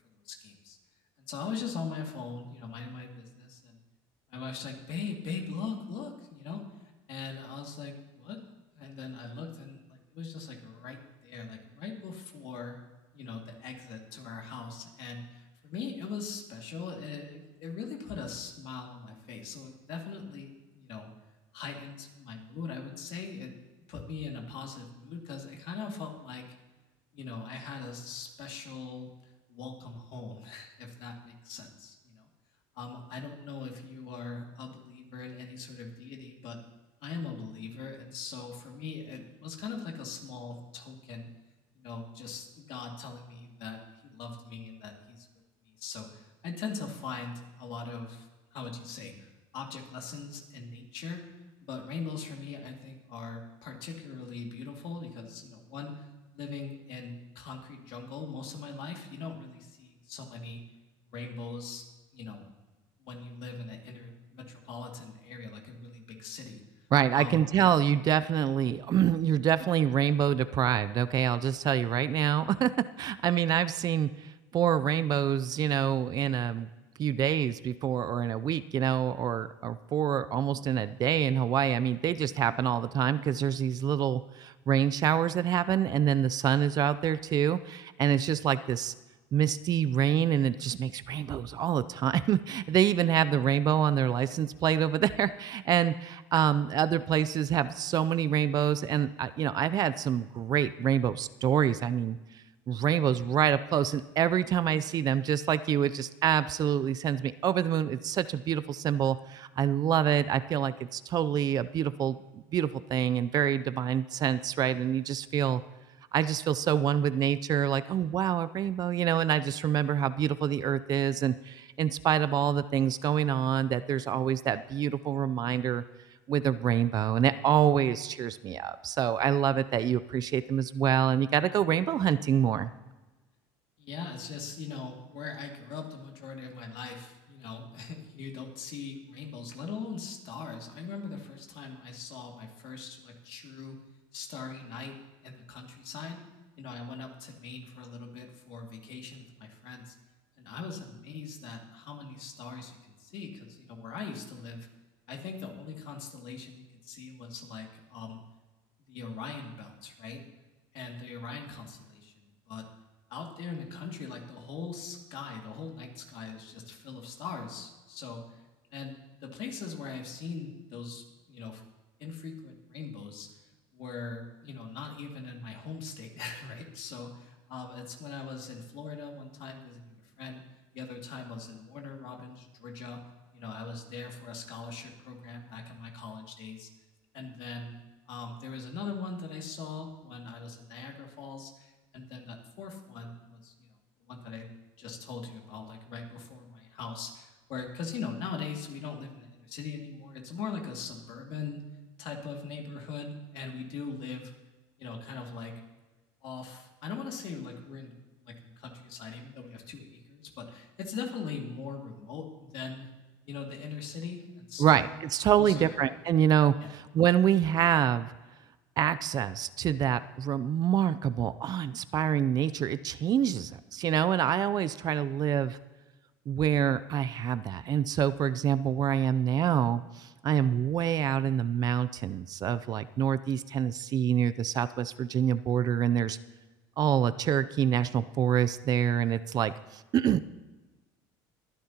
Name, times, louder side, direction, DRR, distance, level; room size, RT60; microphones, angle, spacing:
voice 1, 0.2-0.8 1.2-3.8 4.3-8.4 8.8-12.8 13.1-21.1 21.5-23.6 23.9-26.4 27.1-29.1 29.5-32.3 32.7-36.6 37.0-41.3 41.7-45.3 45.7-51.2 51.6-56.1 56.3-60.6 61.1-61.9 62.1-62.5 63.0-66.6 67.1-67.5 133.8-143.8 144.1-145.0 145.2-146.2 146.6-150.0 150.4-154.7 155.1-158.2 158.9-160.2 160.7-162.7 163.1-168.4 168.7-169.0 169.2-171.6 172.0-173.3 173.7-180.4 180.7-183.0 183.3-186.7 187.1-194.5 194.8-201.6 202.0-204.3 204.8-205.5 206.2-208.0 208.2-212.9 213.2-214.8 215.4-215.8 216.6-216.7, left 5 dB, 70° left, 2 dB, 2.3 m, -41 dB
voice 2, 66.9-76.7 77.0-88.9 89.3-102.2 102.7-115.6 116.1-125.8 126.3-132.7 214.6-218.1 218.8-225.6 226.3-236.2 236.8-240.2, right 9 dB, 45° right, 15 dB, 0.4 m, -27 dB
22.5 x 10.5 x 2.9 m, 1.2 s
cardioid pair, 115°, 9 cm